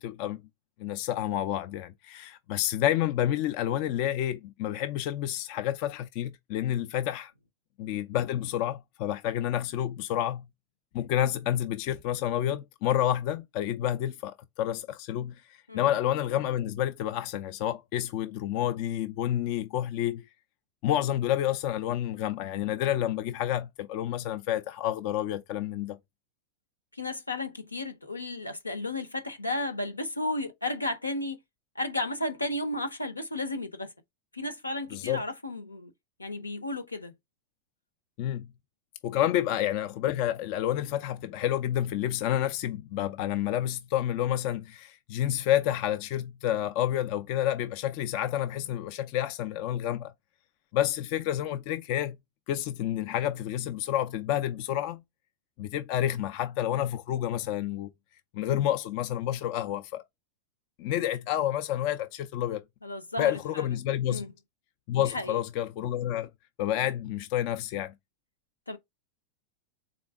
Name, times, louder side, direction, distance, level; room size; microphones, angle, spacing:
voice 1, 0.0-0.4 0.8-7.3 7.8-10.5 10.9-20.2 20.8-26.0 34.9-35.2 38.2-38.5 39.0-50.1 50.7-52.2 52.5-55.0 55.6-57.9 58.3-60.0 60.8-62.6 63.2-64.3 64.9-66.3 66.6-67.9, left 11 dB, 45° left, 0.5 m, -29 dB
voice 2, 27.0-31.4 31.7-33.9 34.3-35.9 36.2-37.1 62.8-63.7 64.1-64.3 65.0-65.4 68.7-68.8, left 2 dB, 80° left, 0.9 m, -33 dB
3.8 x 3.7 x 3.5 m
figure-of-eight pair, 90°, 0 cm